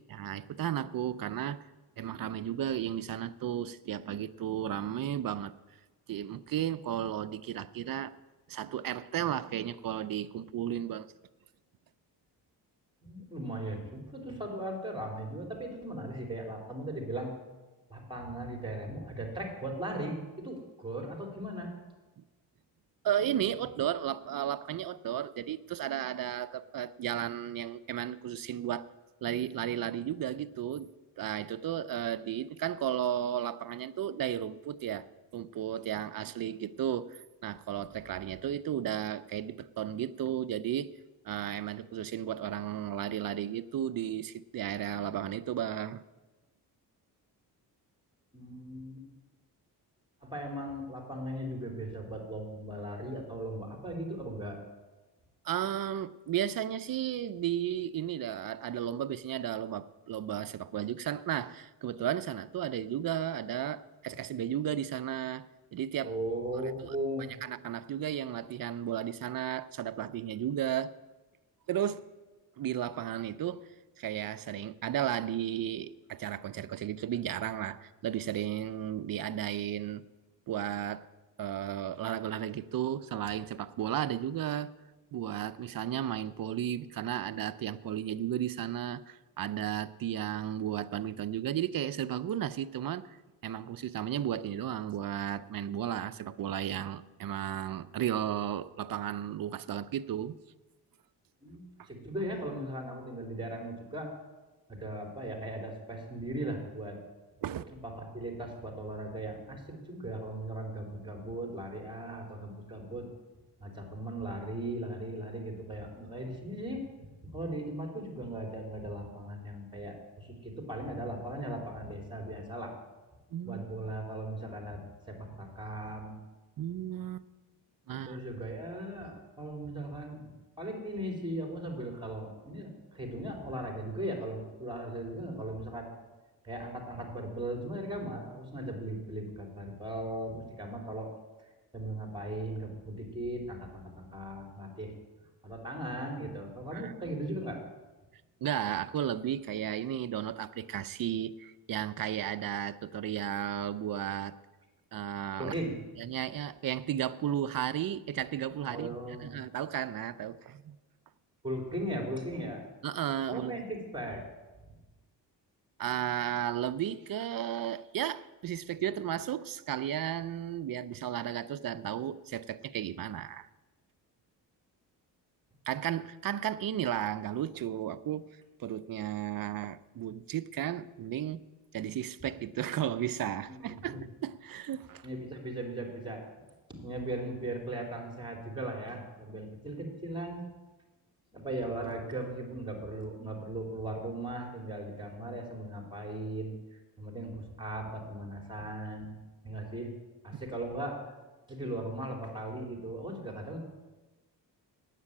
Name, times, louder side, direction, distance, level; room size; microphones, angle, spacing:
voice 1, 0.1-1.6 2.0-5.5 6.1-8.1 8.5-11.1 22.2-22.3 23.0-28.9 29.2-30.9 31.2-35.1 35.3-40.9 41.2-46.0 55.4-66.2 66.6-67.0 67.4-70.9 71.7-72.0 72.6-73.7 74.0-80.0 80.5-81.1 81.4-84.7 85.1-93.2 93.4-100.4 107.4-107.7 123.3-123.9 126.6-127.3 127.9-128.2 146.7-147.2 148.4-154.4 154.9-155.5 156.0-160.8 162.8-163.7 165.8-173.5 175.7-178.3 178.6-181.4 181.7-185.0, right 11 dB, 50° right, 0.6 m, -34 dB
voice 2, 13.0-17.3 17.9-21.7 48.3-49.0 50.2-54.6 66.0-67.3 101.4-104.1 104.7-107.0 108.0-113.1 113.6-122.7 123.5-124.8 125.1-126.2 127.9-130.3 130.6-135.9 136.4-141.1 141.7-144.9 145.4-147.6 155.4-155.8 158.7-159.4 161.4-162.6 163.3-164.2 164.7-164.8 183.5-184.0 185.0-186.2 186.7-190.4 191.3-196.5 197.0-199.2 199.4-199.9 200.2-201.1 201.5-203.6, right 1 dB, 10° right, 3.8 m, -38 dB
9.5 x 8.3 x 8.8 m
cardioid pair, 75°, 43 cm